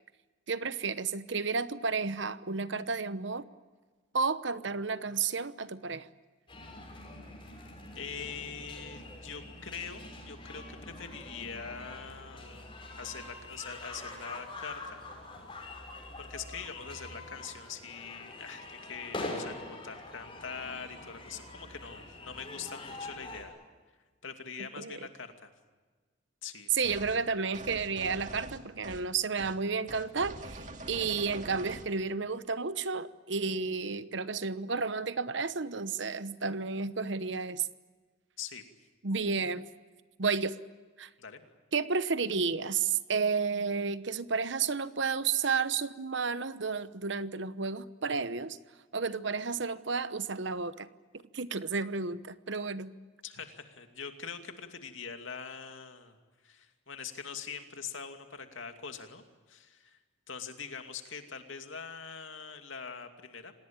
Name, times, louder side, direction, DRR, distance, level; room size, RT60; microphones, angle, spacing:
voice 1, 0.5-3.5 4.1-6.1 24.8-25.0 26.7-37.7 39.0-39.7 40.2-40.6 41.0-41.1 41.7-48.6 48.9-50.9 51.3-52.9, right 5 dB, 60° right, 14 dB, 1.0 m, -32 dB
sound 1, 6.5-23.4, left 2 dB, 25° left, 6.2 m, -44 dB
voice 2, 7.9-12.7 13.0-15.0 16.2-23.5 24.2-25.5 26.4-26.7 38.4-38.7 41.2-41.4 53.2-56.2 56.4-60.0 60.3-63.5, left 6 dB, 70° left, 6 dB, 2.5 m, -43 dB
sound 2, 26.8-27.2 27.5-29.1 29.4-29.6 29.9-31.9, right 2 dB, 40° right, 2.2 m, -44 dB
27.0 x 19.5 x 8.9 m, 1.4 s
head